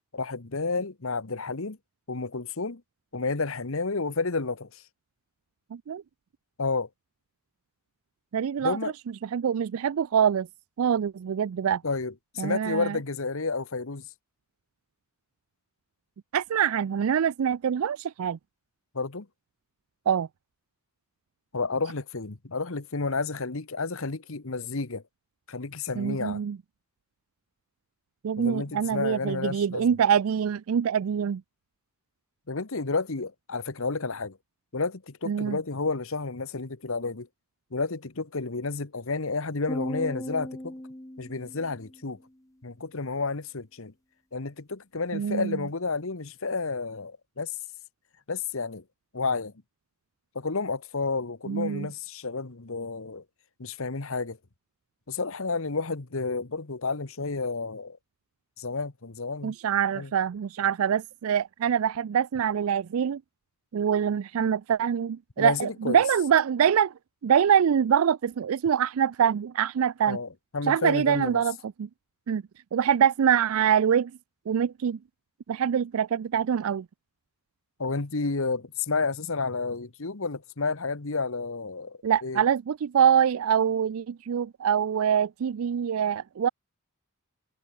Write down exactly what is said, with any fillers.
راحت بال مع عبد الحليم وام كلثوم وميادة الحناوي وفريد الأطرش. اصلا اه. فريد دول. الأطرش مش بحبه، مش بحبه خالص خالص بجد بقى. طيب يعني سمعتي وردة انا الجزائرية او فيروز؟ اسمع عنهم انما ما سمعت لهمش حاجه. برضو. اه. طب اروح لك فين اروح لك فين وانا عايز اخليك عايز اخليكي مزيكا، خليكي سميعة أمم، يا بدل ما ابني انت انا تسمعي ليا في اغاني ملهاش الجديد، لازمة. انت قديم انت قديم. يا بنتي دلوقتي على فكرة اقول لك على حاجة. دلوقتي التيك توك أمم. دلوقتي هو اللي شهر الناس اللي انت بتقول عليها دي. دلوقتي التيك توك اللي بينزل اغاني، اي حد بيعمل اغنية ينزلها على التيك توك، مش بينزلها على اليوتيوب من كتر ما هو نفسه يتشهر. لان التيك توك كمان الفئة اللي أمم. موجودة عليه مش فئة ناس ناس يعني واعية. فكلهم اطفال وكلهم أمم. ناس شباب آه، مش فاهمين حاجة. بصراحة يعني الواحد آه، برضه اتعلم شوية زمان من زمان. مش عارفه مش عارفه بس انا بحب اسمع للعسيل ولمحمد فهمي. لا العسيلي دايما كويس. ب... دايما دايما بغلط في اسمه اسمه احمد فهمي احمد فهمي. اه مش محمد عارفه فهمي ليه ده دايما بغلط في الممثل. اسمه. أمم. وبحب اسمع الويجز وميكي، بحب التراكات بتاعتهم قوي. هو انت بتسمعي اساسا على يوتيوب ولا بتسمعي الحاجات دي على لا ايه؟ على سبوتيفاي او اليوتيوب او تي في.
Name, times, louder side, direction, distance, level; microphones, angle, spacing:
voice 1, 0.1-1.8 2.1-2.8 3.1-4.8 6.6-6.9 8.6-8.9 11.8-14.1 18.9-19.3 21.5-25.0 25.5-26.4 28.4-29.8 32.5-34.4 34.7-37.3 37.7-40.7 41.2-42.2 42.6-43.9 44.3-47.5 48.3-48.8 49.1-49.5 50.3-53.2 53.6-54.4 55.1-58.0 58.6-59.5 59.9-60.1 65.4-66.0 70.1-70.3 70.5-71.4 77.8-82.4, left 4 dB, 65° left, 1.3 m, -31 dB
voice 2, 5.7-6.0 8.3-8.8 9.2-10.5 10.8-11.8 12.4-13.0 16.3-18.4 20.1-20.3 26.0-26.6 28.2-31.4 35.3-35.6 45.1-45.6 51.5-51.9 59.4-63.2 63.7-66.9 67.2-70.2 70.7-71.9 72.3-72.4 72.7-74.1 74.5-75.0 75.5-76.9 82.0-86.5, right 8 dB, 70° right, 0.4 m, -24 dB
sound 1, 39.7-42.1, left 1 dB, 15° left, 1.4 m, -37 dB
head